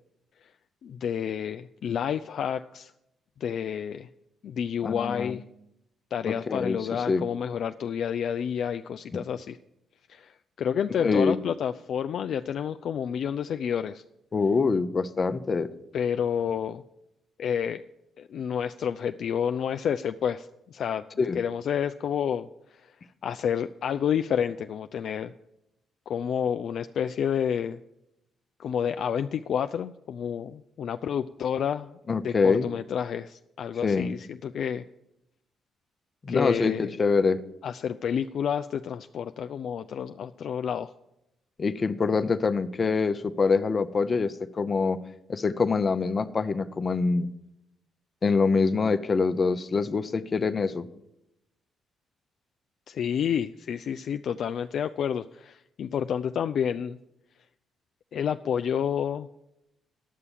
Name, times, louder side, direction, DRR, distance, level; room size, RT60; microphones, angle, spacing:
voice 1, 0.8-2.9 3.4-4.1 4.4-5.4 6.1-9.6 10.1-14.0 15.9-16.8 17.4-17.8 18.2-21.0 21.3-22.9 23.2-25.3 26.1-27.8 28.6-31.9 32.2-34.8 36.3-36.9 37.6-40.9 52.9-57.0 58.1-59.3, left 8 dB, 65° left, 9 dB, 0.3 m, -29 dB
voice 2, 4.8-5.4 6.3-6.8 7.1-7.2 9.1-9.2 11.0-11.3 14.3-15.7 21.2-21.4 32.1-32.7 33.8-34.1 36.2-37.4 41.6-45.0 45.3-47.3 48.2-50.9, left 4 dB, 40° left, 12 dB, 0.7 m, -25 dB
11.0 x 6.8 x 7.2 m, 0.86 s
hypercardioid pair, 50°, 0 cm